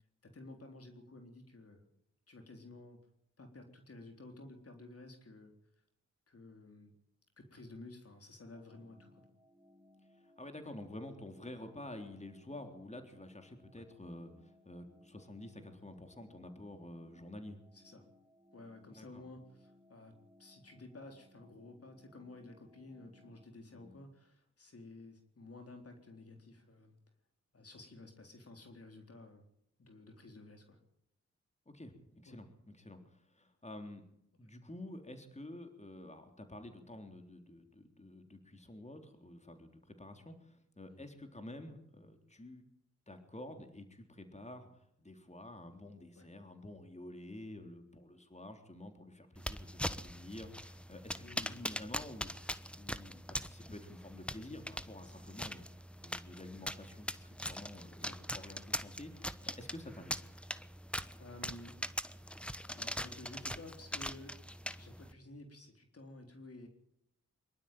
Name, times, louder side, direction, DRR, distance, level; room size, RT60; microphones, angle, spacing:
voice 1, 0.2-1.9 2.3-3.0 3.4-5.5 6.3-6.9 7.4-9.2 13.8-13.9 17.7-18.1 18.5-20.1 20.4-27.0 27.5-29.4 29.8-30.8 32.3-32.4 40.9-41.0 46.2-46.3 51.2-51.6 58.0-58.2 61.2-61.8 62.7-64.3 64.7-66.7, left 2 dB, 55° left, 4 dB, 3.9 m, -53 dB
sound 1, 8.5-23.5, left 1 dB, 15° right, 3.4 m, -65 dB
voice 2, 10.2-17.6 18.9-19.2 23.7-24.0 31.7-34.0 34.4-42.6 43.1-44.7 45.0-51.1 51.4-52.3 52.8-60.2, left 1 dB, 25° left, 6 dB, 3.7 m, -50 dB
sound 2, 49.4-65.1, equal, 5° left, 1.2 m, -42 dB
24.0 x 12.0 x 9.2 m, 0.77 s
cardioid pair, 40°, 29 cm